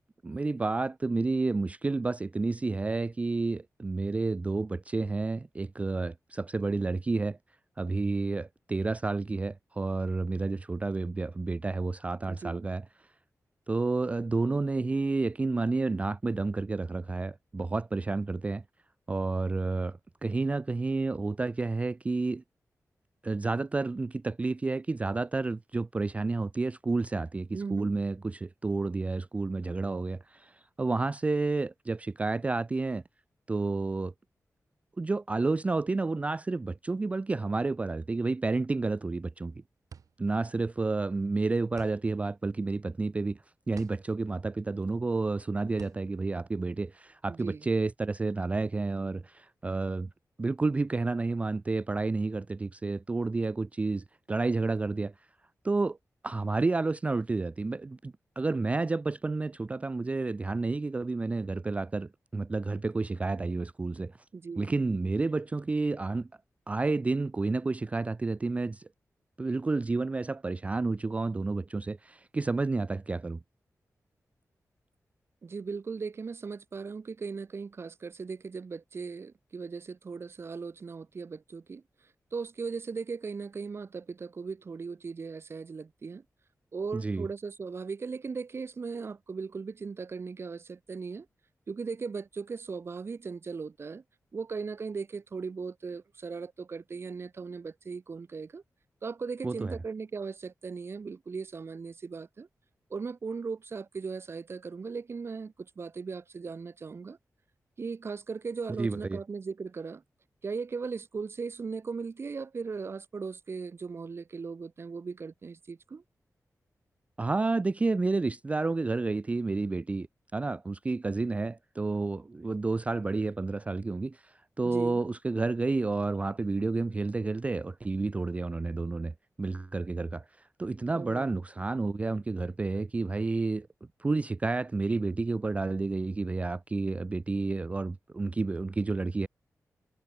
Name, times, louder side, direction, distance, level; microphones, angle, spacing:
voice 1, 0.2-7.4 7.8-12.8 13.7-18.6 19.1-22.4 23.2-33.0 33.5-34.1 35.0-39.5 40.2-50.1 50.4-55.1 55.6-56.0 56.2-64.2 64.6-66.3 66.7-68.9 69.4-73.4 86.9-87.3 99.4-99.8 108.8-109.2 117.2-120.1 120.3-130.3 130.6-133.7 134.0-139.3, right 3 dB, 25° right, 0.3 m, -30 dB
voice 2, 12.3-12.7 27.5-27.9 47.3-47.7 64.3-64.7 75.4-81.8 82.3-86.2 86.7-91.3 91.7-94.0 94.3-98.6 99.0-102.5 102.9-107.2 107.8-110.0 110.4-116.0 124.6-125.0 130.9-131.3, right 5 dB, 45° right, 1.3 m, -38 dB
sound 1, 39.2-47.4, right 6 dB, 75° right, 2.4 m, -53 dB
wide cardioid pair, 155°, 6 cm